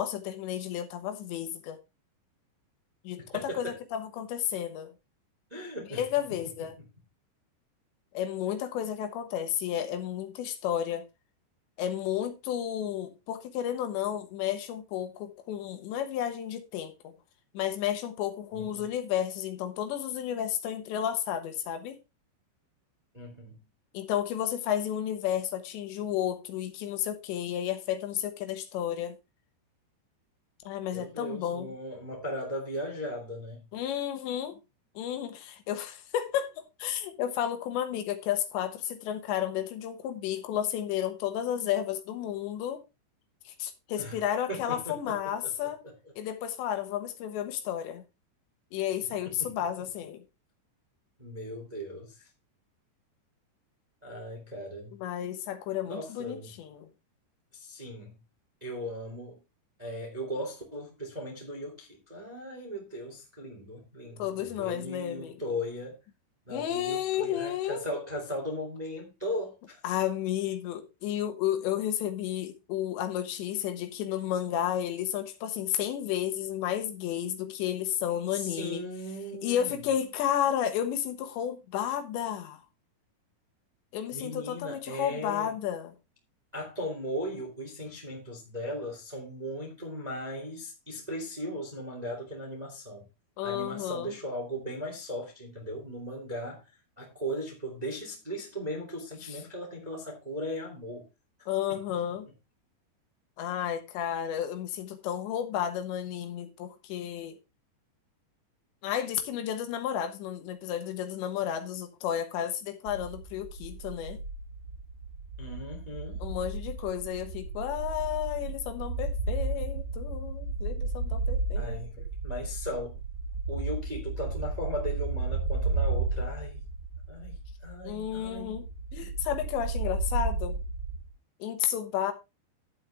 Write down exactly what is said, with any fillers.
Nossa, eu terminei de ler, eu tava vesga de tanta coisa que tava acontecendo. Vesga, vesga. É muita coisa que acontece, é, é muita história, é muito. Porque, querendo ou não, mexe um pouco com. Não é viagem de tempo, mas mexe um pouco com os Uhum, universos. Então, todos os universos estão entrelaçados, sabe? uhum. Então, o que você faz em um universo atinge o outro e que não sei o quê, e aí afeta não sei o quê da história. Ai, mas é Meu tão Deus, bom. uma, uma parada viajada, né? Uhum, uhum. Eu, eu falo com uma amiga que as quatro se trancaram dentro de um cubículo, acenderam todas as ervas do mundo, respiraram aquela fumaça e depois falaram, vamos escrever uma história. E aí saiu de Tsubasa, assim. Meu Deus. Ai, cara. Mas Sakura é muito Nossa, bonitinho. sim, eu amo. É, eu gosto principalmente do Yukito. Ai, meu Deus, que lindo, lindo, Todos lindo. nós, Ele né, e o amiga? Toya. Não, ele e o Toya, ai, Uhum. casal, casal do momento. Amigo, e eu, eu eu recebi o, a notícia de que no mangá eles são, tipo assim, cem vezes mais gays do que eles são no anime. E eu Sim, fiquei, cara, eu me sinto roubada. Eu me sinto menina, totalmente é. roubada. A Tomoyo, os sentimentos dela são muito mais expressivos no mangá do que na animação. A animação Aham. deixou algo bem mais soft, entendeu? No mangá, a coisa, tipo, deixa explícito mesmo que o sentimento que ela tem pela Sakura é amor. Aham. Ai, cara, eu me sinto tão roubada no anime, porque. Ai, diz que no Dia dos Namorados, no, no episódio do Dia dos Namorados, o Toya quase se declarando pro Yukito, né? Uhum. Um monte de coisa. E eu fico, ai, eles são tão perfeitos. Eles são tão Ai, perfeitos. mas são. O Yukito, tanto na forma dele humana quanto na outra. Ai, ai, ai, ai. Hum. Sabe o que eu acho engraçado? Em Tsubasa.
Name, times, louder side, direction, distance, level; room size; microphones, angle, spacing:
voice 1, 0.0-1.8 3.0-4.9 5.9-6.8 8.1-11.0 11.8-17.1 17.5-22.0 23.9-29.2 30.6-31.7 33.7-34.6 35.0-36.5 36.8-42.8 43.5-45.8 46.2-48.0 48.7-50.2 55.0-56.9 64.2-65.4 66.5-67.8 69.8-78.8 79.4-82.6 83.9-85.9 93.4-94.1 101.5-102.3 103.4-107.4 108.8-114.2 116.2-121.9 127.8-128.7 128.9-130.6 131.4-132.1, left 10 dB, 75° left, 3.4 m, -32 dB
voice 2, 3.3-3.7 5.5-6.0 18.5-18.8 23.1-23.6 30.9-33.6 44.0-45.2 45.4-45.7 49.1-49.5 51.2-52.3 54.0-54.9 55.8-56.5 57.5-58.1 58.6-59.4 59.8-65.9 66.4-69.8 78.3-79.9 84.1-85.5 86.5-93.0 93.4-101.1 101.7-101.8 115.4-116.2 121.5-122.0 122.2-123.0 123.5-126.6 127.1-128.6, equal, 15° right, 1.7 m, -37 dB
sound 1, 112.9-131.1, right 3 dB, 45° right, 2.2 m, -33 dB
11.5 x 8.5 x 3.4 m
omnidirectional pair, 5.3 m